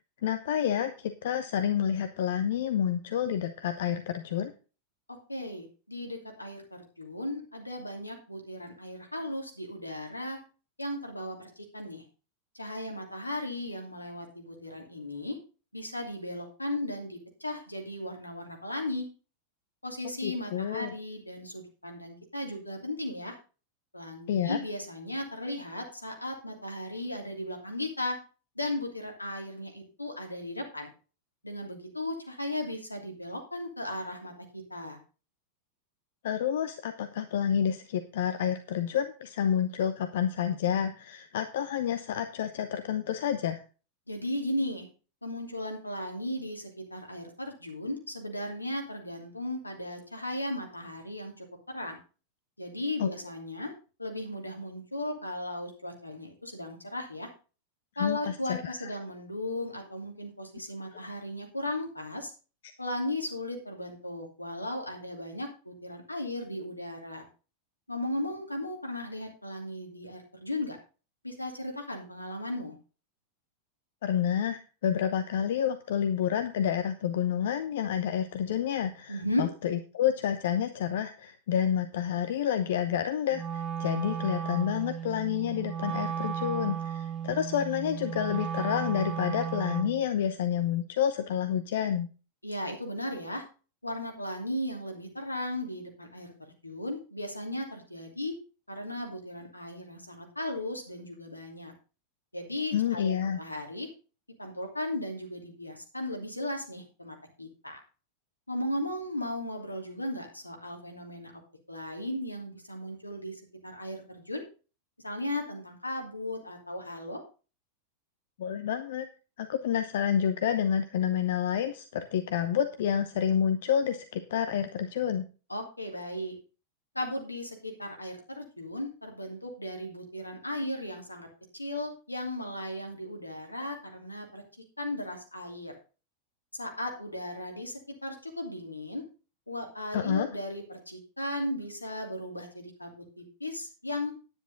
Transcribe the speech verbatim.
Kenapa ya kita sering melihat pelangi muncul di dekat air terjun? Oke, di dekat air terjun ada banyak butiran air halus di udara yang terbawa percikan nih. Cahaya matahari yang melewati butiran ini bisa dibelokkan dan dipecah jadi warna-warna pelangi. Oh Posisi gitu. matahari dan sudut pandang kita juga penting ya. Pelangi Iya. biasanya terlihat saat matahari ada di belakang kita dan butiran airnya itu ada di depan. Dengan begitu, cahaya bisa dibelokkan ke arah mata kita. Terus, apakah pelangi di sekitar air terjun bisa muncul kapan saja atau hanya saat cuaca tertentu saja? Jadi gini, kemunculan pelangi di sekitar air terjun sebenarnya tergantung pada cahaya matahari yang cukup terang. Jadi Oke. biasanya lebih mudah muncul kalau cuacanya itu sedang cerah ya. Hmm, Kalau pas cuaca cerah. sedang mendung atau mungkin posisi mataharinya kurang pas, pelangi sulit terbentuk walau ada banyak butiran air di udara. Ngomong-ngomong, kamu pernah lihat pelangi di air terjun nggak? Bisa ceritakan pengalamanmu? Pernah, beberapa kali waktu liburan ke daerah pegunungan yang ada air terjunnya. Mhm. Waktu itu cuacanya cerah dan matahari lagi agak rendah, jadi kelihatan banget pelanginya di depan air terjun. Terus warnanya juga lebih terang daripada pelangi yang biasanya muncul setelah hujan. Iya, itu benar ya. Warna pelangi yang lebih terang di depan air terjun biasanya terjadi karena butiran air yang sangat halus dan juga banyak. Jadi Hmm, cahaya iya. matahari dipantulkan dan juga dibiaskan lebih jelas nih ke mata kita. Ngomong-ngomong, mau ngobrol juga nggak soal fenomena optik lain yang bisa muncul di sekitar air terjun? Misalnya tentang kabut atau halo? Boleh banget. Aku penasaran juga dengan fenomena lain seperti kabut yang sering muncul di sekitar air terjun. Oke, baik. Kabut di sekitar air terjun terbentuk dari butiran air yang sangat kecil yang melayang di udara karena percikan deras air. Saat udara di sekitar cukup dingin, uap air Heeh. dari percikan bisa berubah jadi kabut tipis yang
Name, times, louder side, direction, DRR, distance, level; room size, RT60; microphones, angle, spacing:
voice 1, 0.2-4.5 20.2-20.9 24.3-24.6 36.2-43.6 53.0-53.1 58.0-58.9 74.0-92.1 102.7-103.4 118.4-119.1 119.4-125.2 139.9-140.3, left 9 dB, 60° left, 9 dB, 0.8 m, -29 dB
voice 2, 5.1-10.4 10.8-12.0 12.5-15.4 15.7-19.1 19.8-23.4 23.9-28.2 28.5-30.9 31.4-35.0 44.1-44.9 45.2-52.0 52.6-53.7 54.0-57.3 58.0-62.3 62.8-67.3 67.9-70.8 71.2-72.8 79.1-79.5 92.4-93.4 93.8-96.3 96.6-98.3 98.7-101.7 102.3-103.9 104.4-107.8 108.5-111.3 111.7-114.4 115.0-117.2 125.5-126.4 126.9-131.3 131.5-134.4 134.8-135.8 136.6-139.0 139.5-144.1, left 1 dB, 85° left, 2 dB, 2.8 m, -36 dB
Wind instrument woodwind instrument, 83.3-90.0, right 8 dB, 25° right, 1.2 m, -35 dB
10.5 x 9.9 x 4.0 m, 0.35 s
figure-of-eight pair, 90°, 0 cm